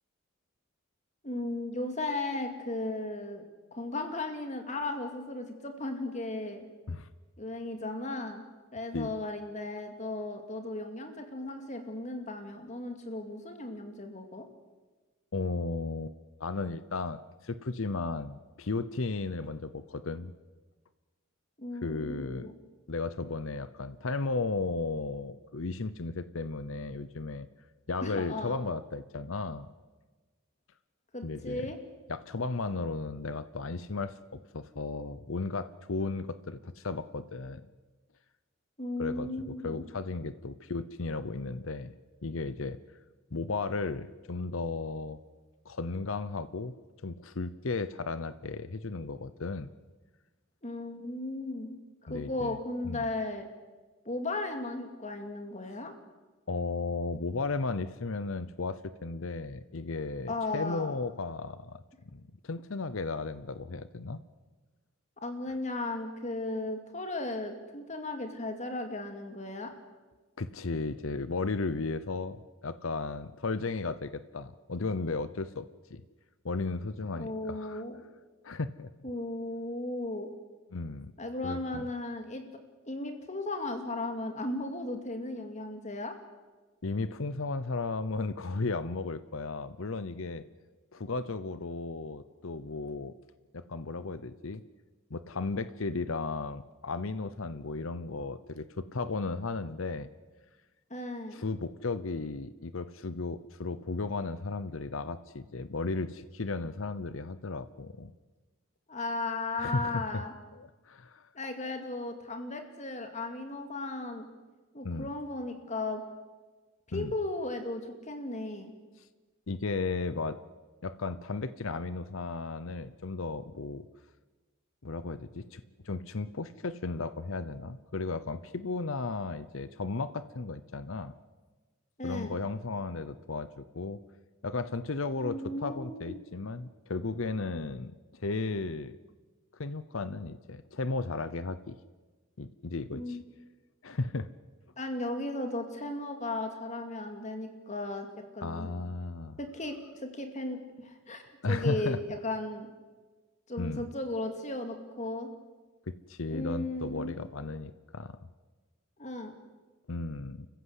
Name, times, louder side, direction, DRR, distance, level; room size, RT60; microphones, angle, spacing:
voice 1, 1.2-3.4 3.7-6.7 7.4-8.4 8.7-14.4 21.6-22.5 28.0-28.6 31.1-31.8 38.8-39.8 50.6-53.5 54.0-55.9 60.3-60.9 65.2-69.7 77.1-78.0 79.0-80.3 81.2-82.4 82.9-86.2 100.9-101.4 108.9-110.3 111.3-114.3 114.7-116.0 116.9-118.7 132.0-132.3 135.2-136.2 142.9-143.2 144.8-148.7 149.4-151.2 151.5-152.7 153.5-155.3 156.3-157.1 159.0-159.4, left 2 dB, 35° left, 6 dB, 2.6 m, -36 dB
voice 2, 15.3-16.1 16.4-20.3 21.8-22.5 22.9-27.5 27.9-29.7 31.2-31.6 32.1-37.6 39.0-39.3 39.6-41.9 42.2-42.8 43.3-45.2 45.6-46.7 47.0-49.7 52.1-52.6 52.8-53.1 56.5-61.8 62.1-64.2 70.4-75.6 75.9-76.0 76.4-77.8 78.4-78.9 80.7-81.1 81.4-81.9 86.8-90.4 90.9-93.1 93.5-94.6 95.1-100.1 101.3-108.1 109.6-110.2 110.5-111.3 114.8-115.1 116.9-117.1 119.5-120.4 120.8-123.9 124.8-131.1 132.0-134.0 134.4-139.0 139.6-141.8 142.4-143.2 143.8-144.3 148.4-149.4 151.4-152.0 153.6-153.8 155.9-158.2 159.9-160.5, left 3 dB, 65° left, 14 dB, 0.8 m, -35 dB
29.5 x 15.5 x 8.3 m, 1.3 s
head